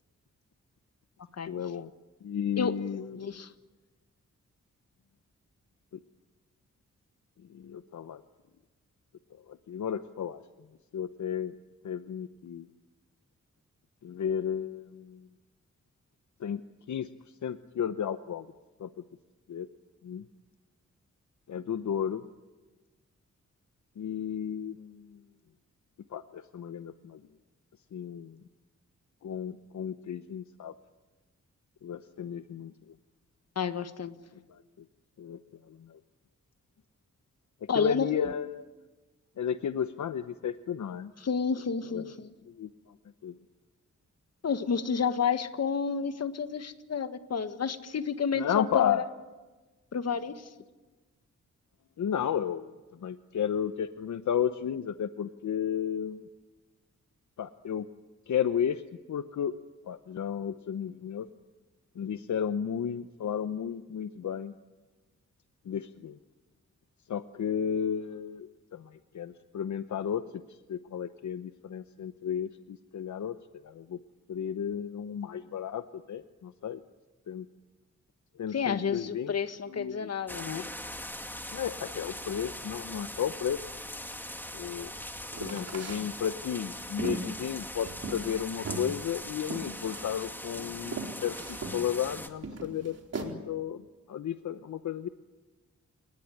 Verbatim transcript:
Ok. Aquilo é bom. Eu. E, Diz. e eu estava aqui, eu estava aqui, agora que falaste nisso, eu até, até vim aqui ver. hum, Tem quinze por cento de teor de álcool, só para tu perceber. Hum. É do Douro e, e pá, deve ser uma grande fumadinha. Assim, com, com um queijinho, sabes? Vai ser mesmo muito bom. Ai, gosto tanto. É aquela, não é? Aquilo Olha, é não... dia. É daqui a duas semanas, disseste tu, não é? Sim, sim, sim, sim. Pois, mas tu já vais com a lição toda estudada, quase. Vais especificamente só Não, para pá. provar isso? Não, eu também quero, quero experimentar outros vinhos, até porque pá, eu quero este porque pá, já outros amigos meus me disseram muito, falaram muito, muito bem deste vinho. Só que também quero experimentar outros e perceber qual é que é a diferença entre este e se calhar outros. Se calhar eu vou preferir eh, um mais barato até, não sei. Depende, depende Sim, às sempre dos vezes o vinhos. preço não quer dizer nada, não é? É, pá, é o preço, não, não é só o preço. O- por exemplo, o vinho para ti, mesmo vinho, pode saber uma coisa e a mim, por estar com um certo tipo de paladar, já me saber a, distinto, a, difer- a uma coisa diferente.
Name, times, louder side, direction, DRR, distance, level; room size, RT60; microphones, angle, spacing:
voice 1, 1.5-1.9 2.2-3.4 7.5-8.2 9.5-10.4 10.9-11.5 11.8-12.7 14.0-15.3 16.4-16.6 16.9-18.5 18.8-18.9 19.5-19.7 20.0-20.2 21.5-22.2 24.0-25.2 26.1-27.2 27.9-28.4 29.2-30.7 31.8-32.9 34.5-34.6 35.2-35.4 35.7-36.0 37.7-38.7 39.4-41.1 41.9-42.1 42.4-42.9 43.2-43.4 48.3-49.1 52.0-56.3 57.4-57.9 58.3-58.8 59.1-59.5 59.8-61.3 61.9-64.5 65.6-66.2 67.1-74.0 74.3-76.8 77.3-77.5 78.3-79.4 79.7-80.1 81.5-83.6 84.5-84.9 85.4-93.8 94.1-95.1, left 8 dB, 75° left, 11 dB, 0.9 m, -33 dB
voice 2, 3.1-3.5 33.5-34.1 37.7-38.1 41.2-42.3 44.4-49.0 49.9-50.5 78.5-80.7, left 6 dB, 60° left, 10 dB, 1.6 m, -30 dB
sound 1, 80.3-92.3, left 1 dB, 5° left, 2.3 m, -41 dB
sound 2, 85.3-86.0 86.5-88.4 88.6-88.9 89.5-90.1 90.5-90.6 90.8-91.8 92.4-93.3, right 3 dB, 55° right, 4.1 m, -37 dB
29.5 x 19.5 x 9.9 m, 1.2 s
wide cardioid pair, 105°, 29 cm